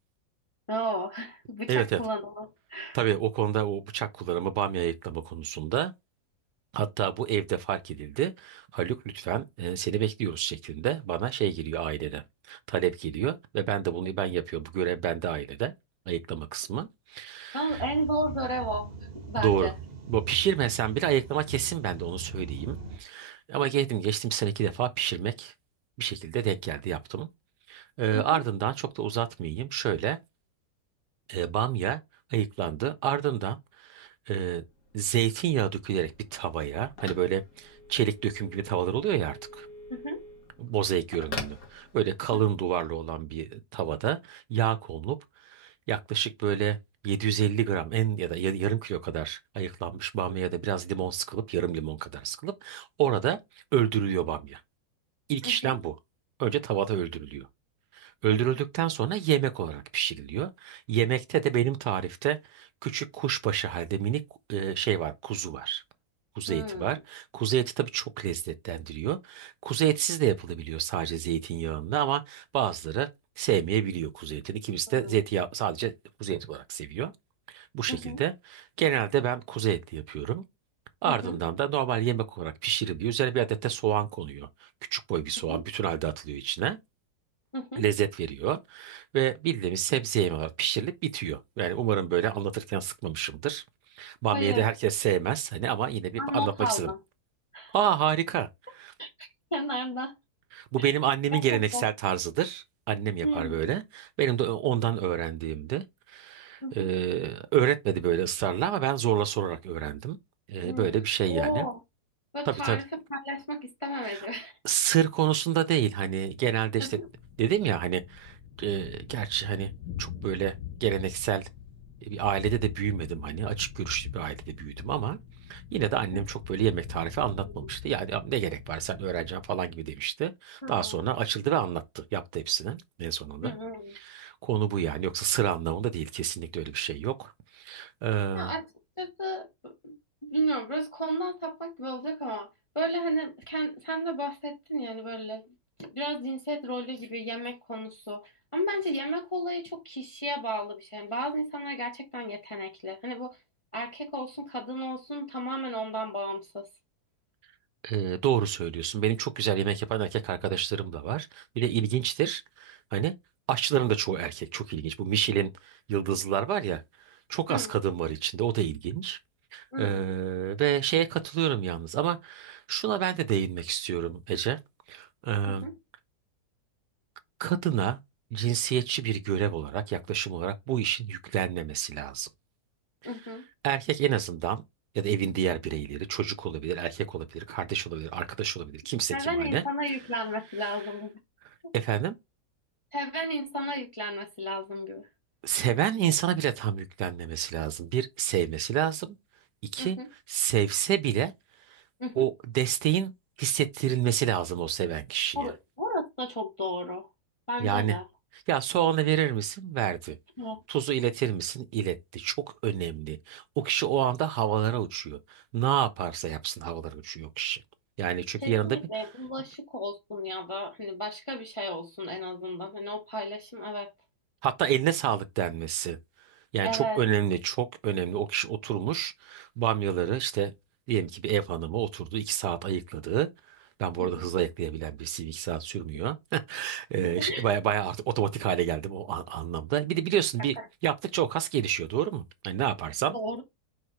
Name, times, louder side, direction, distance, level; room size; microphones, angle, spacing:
voice 1, 0.7-3.0 17.5-18.9 19.3-19.7 28.1-28.4 39.9-40.2 50.3-50.5 55.4-55.8 58.3-58.6 66.5-67.0 74.9-75.2 77.9-78.2 81.0-81.4 85.5-85.6 87.5-87.8 94.3-94.7 96.2-97.0 97.5-97.7 99.0-100.1 100.8-100.9 101.3-101.8 103.2-103.7 106.6-106.9 110.6-110.9 111.3-111.8 112.3-114.5 116.8-117.1 126.1-126.2 130.6-131.0 133.4-133.9 138.3-138.7 139.0-139.9 140.2-142.5 142.7-145.4 145.8-153.4 153.7-156.7 167.5-167.7 169.7-170.0 175.5-175.7 183.0-183.4 189.1-191.1 191.6-191.7 192.9-195.1 196.1-196.2 199.8-200.1 202.0-202.3 205.3-207.1 207.5-208.0 210.4-210.6 218.4-223.9 226.6-227.0 234.0-234.3 237.0-237.4 243.1-243.4, right 1 dB, 25° left, 0.7 m, -33 dB
voice 2, 1.7-2.0 2.9-5.9 6.7-15.7 16.1-17.8 19.4-19.7 20.1-25.5 26.0-27.3 27.7-30.2 31.3-32.0 32.3-34.6 34.9-39.7 40.6-46.8 47.0-53.4 53.7-54.6 55.3-55.9 56.4-57.5 57.9-64.2 64.5-65.8 66.4-73.1 73.4-75.9 76.2-77.1 77.5-80.4 81.0-86.8 87.8-93.6 93.9-96.9 97.7-98.9 100.5-110.2 110.5-111.7 112.5-112.8 114.1-114.3 114.6-117.0 117.4-119.7 120.0-120.5 120.8-121.5 122.0-125.2 125.5-133.5 133.9-138.5 157.8-163.1 163.5-166.8 167.3-169.2 169.5-174.6 174.9-175.7 177.4-178.0 178.3-182.3 183.0-183.1 183.6-184.6 184.9-189.6 190.6-190.8 191.7-192.2 195.4-199.2 199.7-200.0 200.3-201.3 201.7-201.8 202.2-203.1 203.4-205.5 207.6-208.0 208.5-210.2 210.7-212.4 212.6-217.6 218.0-218.8 224.4-226.0 226.5-230.5 230.9-240.6 240.8-243.2, right 11 dB, 70° right, 1.1 m, -28 dB
Atmosphere Bombshelter (Loop), 17.7-23.0, right 4 dB, 40° right, 1.0 m, -40 dB
Telephone, 34.6-42.4, left 2 dB, 55° left, 2.2 m, -44 dB
Thunder, 117.0-129.6, left 10 dB, 75° left, 1.5 m, -42 dB
4.9 x 4.8 x 4.5 m
omnidirectional pair, 1.9 m